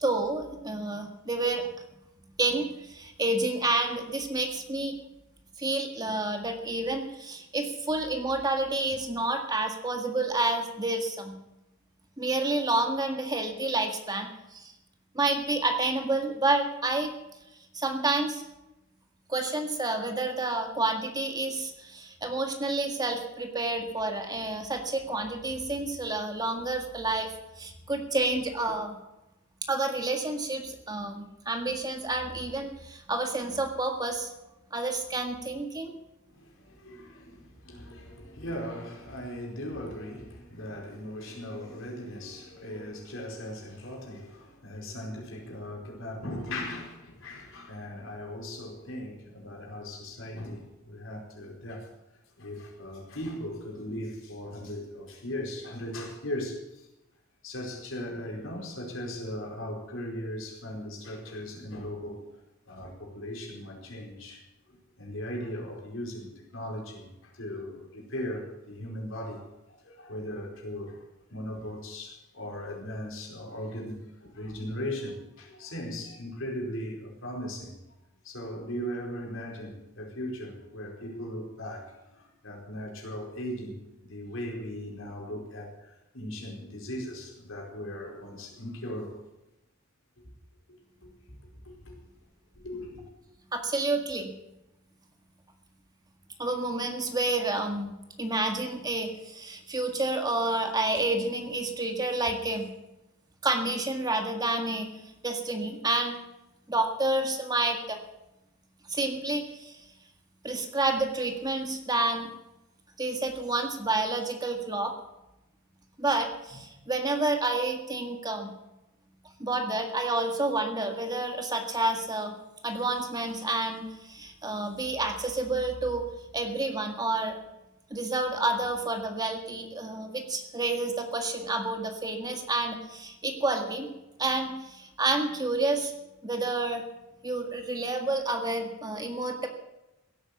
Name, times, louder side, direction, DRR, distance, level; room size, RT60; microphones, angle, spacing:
voice 1, 0.0-1.7 2.4-4.9 5.6-11.3 12.2-14.7 15.2-17.1 17.7-18.4 19.3-27.3 27.6-28.9 29.7-34.3 34.7-35.9 93.5-94.3 96.4-97.9 98.2-102.7 103.4-104.9 105.2-106.2 106.7-108.0 108.9-109.8 110.4-112.3 113.0-114.9 116.0-118.5 119.4-122.3 122.6-126.0 126.3-127.4 127.9-133.9 134.2-135.9 136.2-136.8 137.2-139.5, right 2 dB, 20° right, 4 dB, 1.7 m, -29 dB
voice 2, 36.3-51.9 52.4-56.9 57.4-62.2 62.7-77.8 78.2-89.2 91.0-91.1 91.6-91.9 92.5-93.0, left 1 dB, 70° left, -1 dB, 4.8 m, -38 dB
16.5 x 9.0 x 8.4 m, 0.95 s
head